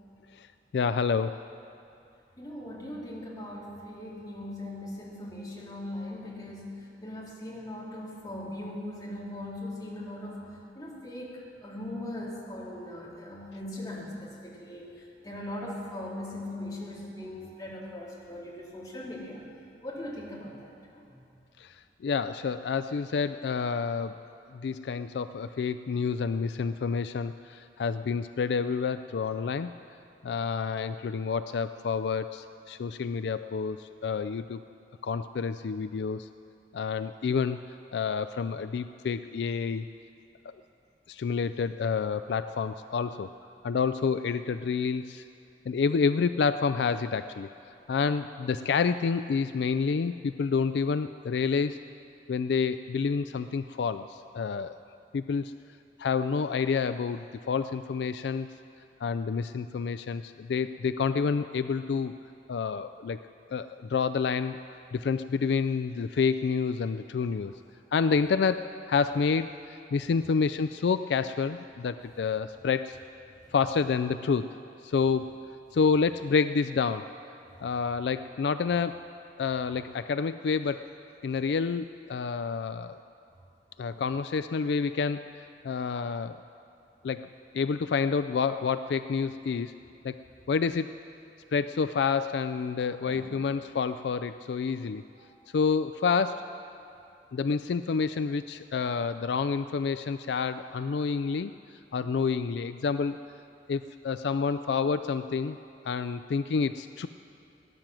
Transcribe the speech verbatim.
Yeah, hello. You know, what do you think about fake news and misinformation online? Because, you know, I've seen a lot of uh, views and I've also seen a lot of, you know, fake rumors on uh, uh, on Instagram specifically. There are a lot of uh, misinformation which is being spread across uh, due to social media. What do you think about that? Yeah, sure. As you said, uh, these kinds of uh, fake news and misinformation has been spread everywhere through online, uh, including WhatsApp forwards, social media posts, uh, YouTube conspiracy videos, and even uh, from a deep fake A I stimulated uh, platforms also, and also edited reels, and every every platform has it actually. And the scary thing is mainly people don't even realize when they believing something false. uh, People have no idea about the false informations and the misinformations. They they can't even able to uh, like uh, draw the line difference between the fake news and the true news. And the internet has made misinformation so casual that it uh, spreads faster than the truth. So so let's break this down, uh, like not in a uh, like academic way, but in a real uh, uh, conversational way. We can uh, like able to find out what, what fake news is, like why does it spread so fast, and uh, why humans fall for it so easily. So first, the misinformation, which uh, the wrong information shared unknowingly or knowingly. Example, if uh, someone forward something and thinking it's true,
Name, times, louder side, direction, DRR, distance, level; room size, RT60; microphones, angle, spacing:
voice 1, 0.7-1.4 21.6-24.2 24.5-29.7 30.2-34.6 35.0-36.3 36.7-37.6 37.9-39.9 41.1-43.3 43.6-45.2 45.7-47.5 47.9-51.8 52.3-54.8 55.1-55.5 56.0-58.5 59.0-62.1 62.5-63.2 63.5-64.6 64.9-67.5 67.9-73.0 73.5-74.5 74.8-75.3 75.7-77.1 77.6-79.0 79.4-80.9 81.2-83.0 83.8-86.4 87.0-87.3 87.5-89.7 90.0-90.2 90.5-90.9 91.5-95.0 95.5-96.4 97.3-101.5 101.9-103.2 103.7-105.6 105.8-107.1, left 5 dB, 70° left, 12 dB, 0.4 m, -28 dB
voice 2, 2.4-10.5 10.7-19.4 19.8-21.2 73.4-73.5 75.7-75.8 77.5-77.7 83.9-84.0 92.9-93.3 95.1-95.3, left 1 dB, 20° left, -5 dB, 3.3 m, -40 dB
18.0 x 10.5 x 7.5 m, 2.6 s
head